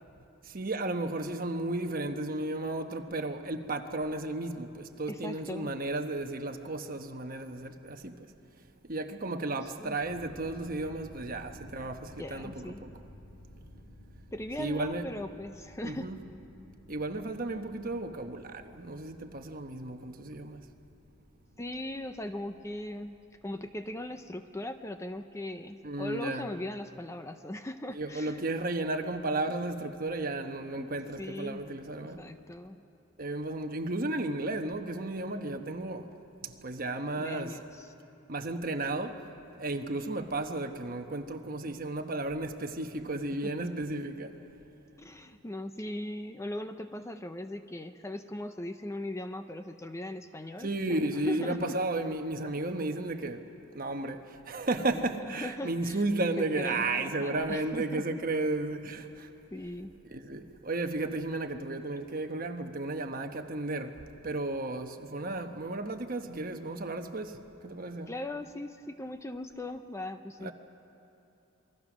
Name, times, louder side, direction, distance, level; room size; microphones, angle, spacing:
voice 1, 0.4-8.3 8.9-12.9 14.6-15.0 15.8-16.2 16.9-20.7 25.8-26.5 27.9-32.2 33.2-36.1 36.4-37.6 38.3-39.3 39.6-44.4 50.6-53.4 53.7-59.3 60.1-68.1 70.4-70.5, right 2 dB, 40° right, 1.1 m, -34 dB
voice 2, 5.1-5.7 9.5-10.0 12.2-12.8 14.3-16.1 21.6-23.2 23.4-28.4 30.7-31.6 32.0-32.8 37.2-37.9 43.3-43.7 45.0-51.8 54.9-56.0 56.4-58.2 59.5-60.0 68.1-70.5, left 1 dB, 15° left, 0.5 m, -39 dB
sound 1, 10.0-25.8, equal, 85° left, 4.2 m, -55 dB
28.0 x 22.0 x 6.2 m
head